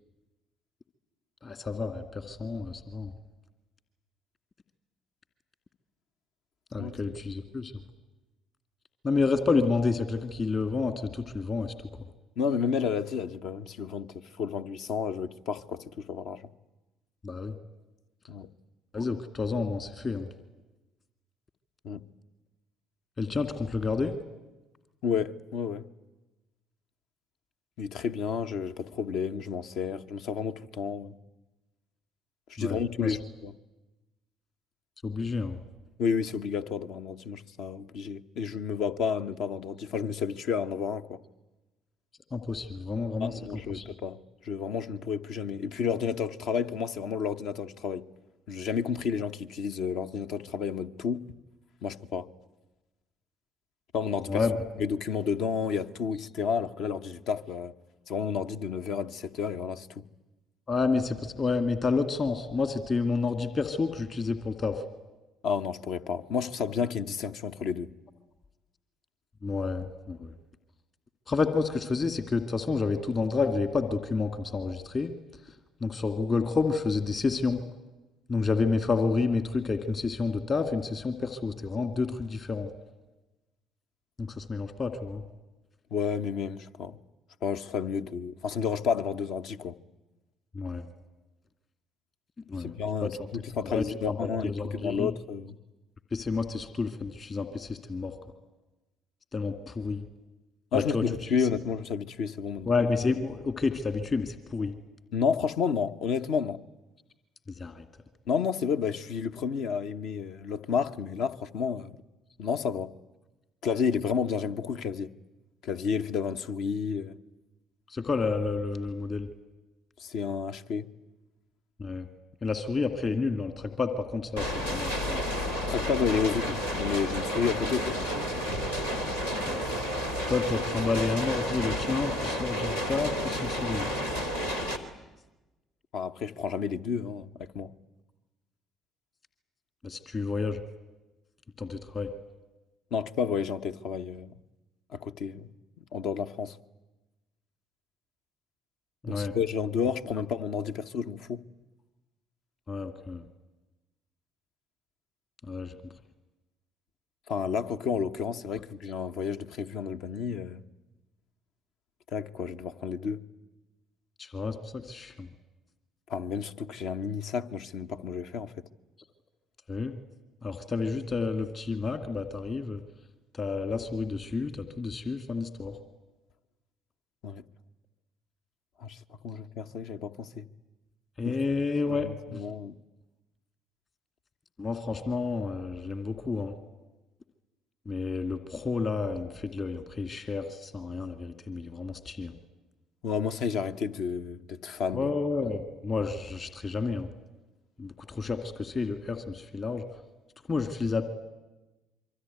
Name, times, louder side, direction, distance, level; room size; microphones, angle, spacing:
voice 1, 1.4-3.1 6.7-7.7 9.0-11.7 17.2-17.6 18.9-20.3 23.2-24.2 32.6-33.2 35.0-35.6 42.3-43.3 43.7-43.9 54.3-54.5 60.7-64.8 69.4-70.3 71.3-75.1 75.8-77.6 78.3-82.7 84.2-85.2 90.5-90.8 92.5-92.7 93.0-93.1 93.6-95.1 96.1-98.1 99.3-100.1 100.7-101.0 102.7-104.7 107.6-107.8 117.9-119.3 121.8-122.1 122.4-125.2 129.5-129.6 130.3-133.9 139.8-140.6 141.6-142.1 149.0-149.3 152.7-153.2 155.5-155.7 164.2-165.3 169.7-169.9 170.4-172.8 173.3-175.8 181.2-182.4 184.6-186.5 187.9-192.3 194.9-197.1 197.8-199.8 200.5-201.1, left 4 dB, 35° left, 2.2 m, -30 dB
voice 2, 6.8-7.2 12.4-16.4 18.3-18.5 21.8-22.0 25.0-25.9 27.8-31.1 32.5-33.5 36.0-41.2 43.2-48.0 48.5-51.3 51.8-52.3 53.9-54.5 54.8-57.7 58.1-60.0 65.4-67.9 85.9-87.0 87.4-89.7 92.6-95.6 100.7-102.7 105.1-106.6 108.3-111.9 112.4-112.9 113.6-115.1 115.6-117.2 120.0-120.9 125.7-128.4 135.9-137.7 142.9-144.3 144.9-145.5 145.9-146.6 149.1-151.4 157.3-160.6 162.1-163.2 166.1-168.5 177.2-177.4 178.8-180.5 181.2-181.4 181.9-182.7 193.0-195.1, left 6 dB, 55° left, 1.0 m, -31 dB
sound 1, 124.4-134.8, equal, 85° left, 2.3 m, -31 dB
26.5 x 24.5 x 9.3 m
figure-of-eight pair, 50°, 0 cm